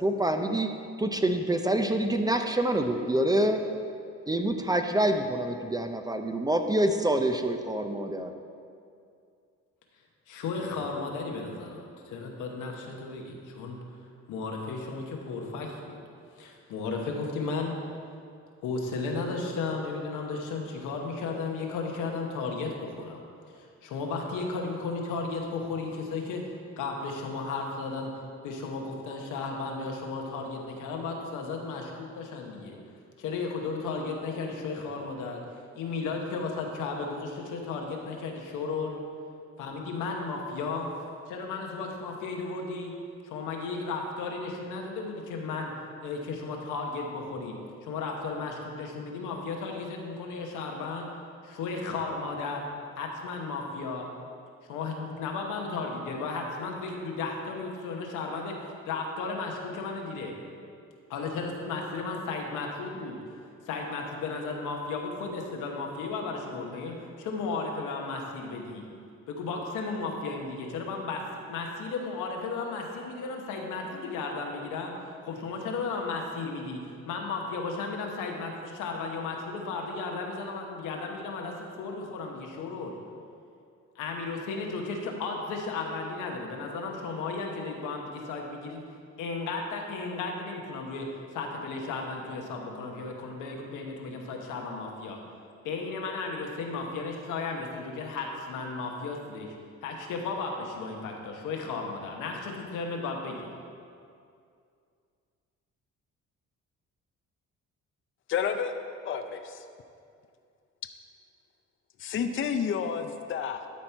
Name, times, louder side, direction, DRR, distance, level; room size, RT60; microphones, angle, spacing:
voice 1, 0.0-0.7 1.0-3.6 4.3-8.3, right 1 dB, 15° right, 6 dB, 0.5 m, -26 dB
voice 2, 10.3-13.8 14.3-16.0 16.4-17.8 18.6-23.2 23.5-26.4 26.8-28.1 28.4-32.8 33.2-35.4 35.7-39.0 39.6-40.9 41.3-42.9 43.2-45.7 46.0-47.6 47.8-51.1 51.4-52.7 53.0-54.1 54.7-60.3 61.1-63.2 63.7-68.8 69.3-71.2 71.5-74.9 75.2-76.8 77.1-82.9 83.9-88.8 89.2-91.1 91.3-95.2 95.6-99.5 99.8-103.5, left 4 dB, 90° left, 1 dB, 1.1 m, -34 dB
voice 3, 108.3-108.7 109.0-109.6 112.0-113.7, left 7 dB, 40° left, 7 dB, 0.5 m, -30 dB
12.0 x 4.3 x 4.5 m, 2.4 s
cardioid pair, 90°, 30 cm